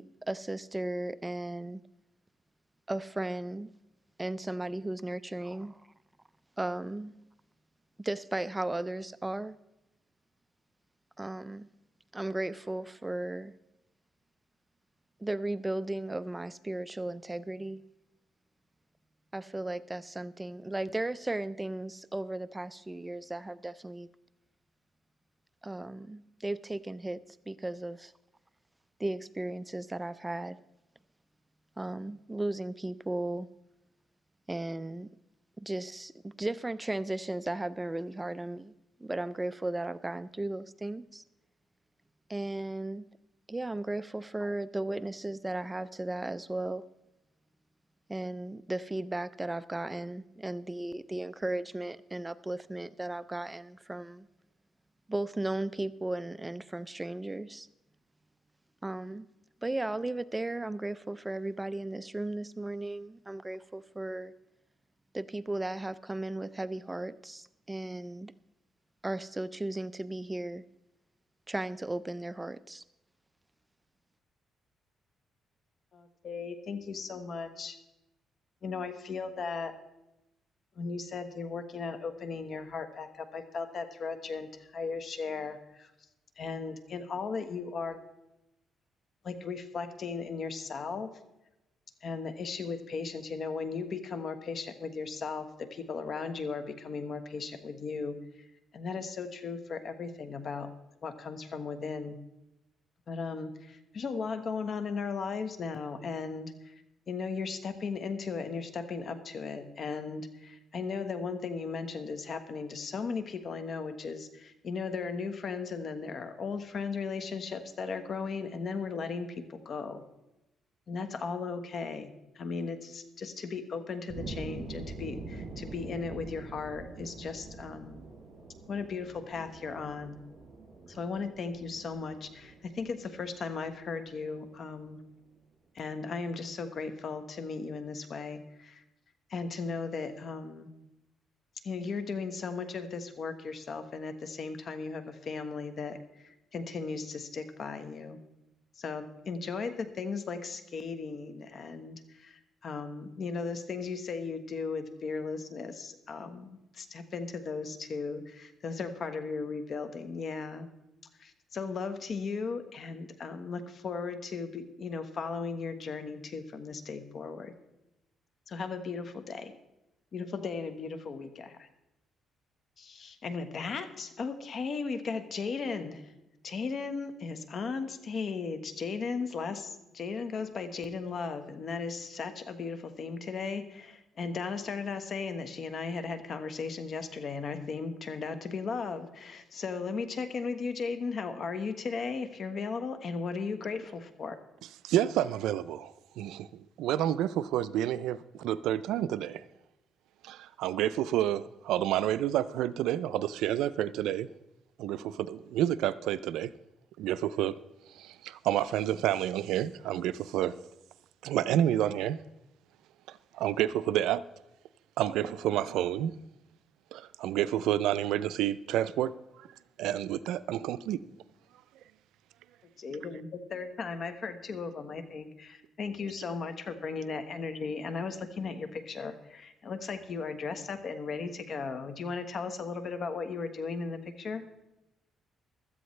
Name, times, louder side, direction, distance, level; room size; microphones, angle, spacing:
voice 1, 0.0-1.8 2.9-3.7 4.2-5.8 6.6-7.1 8.0-9.6 11.2-11.7 12.1-13.5 15.2-17.8 19.3-24.1 25.6-27.2 27.5-28.1 29.0-30.6 31.8-33.5 34.5-35.1 35.6-38.7 39.0-41.2 42.3-43.1 43.5-46.8 48.1-54.3 55.1-57.7 58.8-59.3 59.6-64.3 65.1-68.3 69.0-70.6 71.5-72.8, right 2 dB, 15° right, 0.4 m, -35 dB
voice 2, 75.9-77.8 78.6-79.7 80.8-85.9 86.4-88.0 89.2-91.1 92.0-98.2 98.7-100.7 101.0-102.2 103.1-106.7 107.1-120.0 120.9-128.0 128.7-130.2 130.9-135.0 135.7-138.8 139.3-140.7 141.6-148.2 148.8-160.7 161.2-167.5 168.5-169.5 170.1-171.7 172.8-176.1 176.4-194.4 222.8-234.4, left 4 dB, 50° left, 1.3 m, -36 dB
sound 1, 124.1-134.9, right 3 dB, 55° right, 5.7 m, -45 dB
voice 3, 194.8-199.4 200.2-204.3 204.8-206.5 207.0-207.6 208.0-210.6 211.2-212.2 213.1-214.2 215.0-216.2 216.9-219.1 219.8-221.0, right 12 dB, 90° right, 0.4 m, -29 dB
16.0 x 13.0 x 3.2 m
cardioid pair, 90°, 0 cm